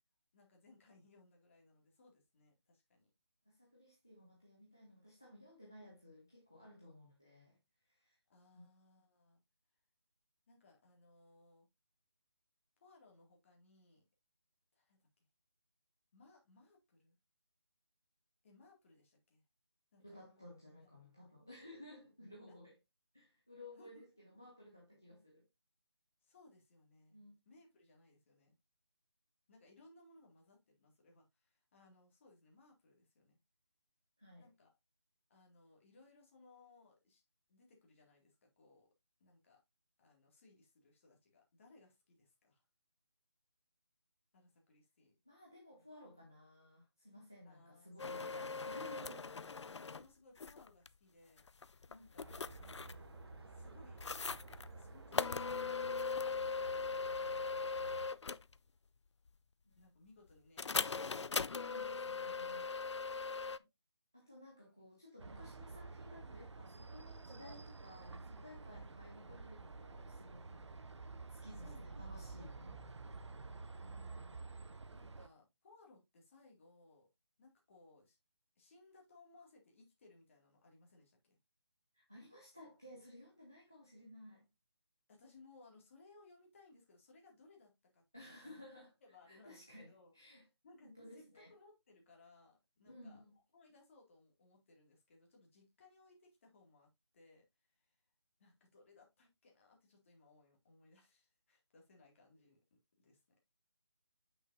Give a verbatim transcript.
なんか前回読んだぐらいなので、そうですね、確かに。アサクリスティもまた読みたいの。私多分読んでないやつ結構あると思うので。あー、なんかあのーポアロの他に、誰だっけ、マ、マープルえ、マープルでしたっけ、なんだか、ったんじゃないかな、多分。うろ覚え。うろ覚えですけど、マープルだった気がする。そうですよね。うん。メープルじゃないですよね。なんかいろんなものが混ざってるな、それは。あの、そうですね、マープルですよね。はなんい。か、あの、いろいろその、し出てくるじゃないですか、こう、なんか、あの、推理する人たちが。誰が好きですか、アガサ・クリスティ。まあでも、ポアロかな。すいません、なんかああ、すごい。そうですよね。私もすごいポアロが好きで、なんか、すごい、その時なんか見事にね、あとなんかこう、ちょっと昔の作品だとやっぱそこの時代とか、世界観に入り込んでるのがすごい好きですね。楽しい。なんか、ポアロって最後、なんかこう、し死んだと思わせて生きてるみたいなのありませんでしたっけ？ありましたっけ？それ読んでないかもしれない。私もうあのそれを読みたいんですけど、それがどれだったかっていうのが思い出せばあれなんです確かけに。ど、なんか本当でせすっかくね。持ってるから、なうんかん。思い出そうと思ってるんですけど、ちょっと実家に置いてきた本もあって、なんかどれだったっけなってちょっと今思い思い出し出せない感じですね。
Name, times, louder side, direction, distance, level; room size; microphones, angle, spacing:
voice 1, 0.3-3.1 8.3-9.4 10.5-11.7 12.8-14.0 14.7-15.0 16.1-17.2 18.4-19.4 19.9-20.5 21.0-21.1 22.5-22.6 23.8-24.1 26.2-27.2 27.5-28.6 29.5-33.4 34.4-34.7 35.3-37.2 37.5-38.9 39.2-39.6 40.0-42.6 44.3-45.2 45.8-45.9 47.4-48.2 49.3-49.4 49.8-51.5 51.9-54.0 54.6-57.4 59.7-61.5 61.8-62.1 62.5-63.2 68.7-68.9 71.5-72.6 73.8-74.5 74.9-77.1 77.4-78.2 78.6-81.4 85.1-88.6 89.0-90.1 90.6-93.2 93.5-98.0 98.4-103.2, left 3 dB, 30° left, 2.2 m, -65 dB
voice 2, 3.5-7.6 7.8-8.2 8.5-8.7 20.0-22.8 23.1-25.5 27.1-27.4 34.2-34.5 45.3-49.3 51.9-52.1 59.7-59.8 61.7-62.7 64.1-70.7 71.3-72.8 81.9-84.4 88.1-88.9 89.3-90.4 90.8-91.5 92.8-93.3, left 1 dB, 10° left, 0.3 m, -56 dB
sound 1, 48.0-50.0 50.4-50.9 51.4-53.1 54.0-54.7 55.1-58.5 60.6-63.6, left 4 dB, 85° left, 0.5 m, -39 dB
sound 2, 52.2-58.1, right 3 dB, 65° right, 1.3 m, -54 dB
sound 3, 65.2-75.3, right 3 dB, 90° right, 0.7 m, -50 dB
6.8 x 6.1 x 2.6 m
figure-of-eight pair, 170°, 14 cm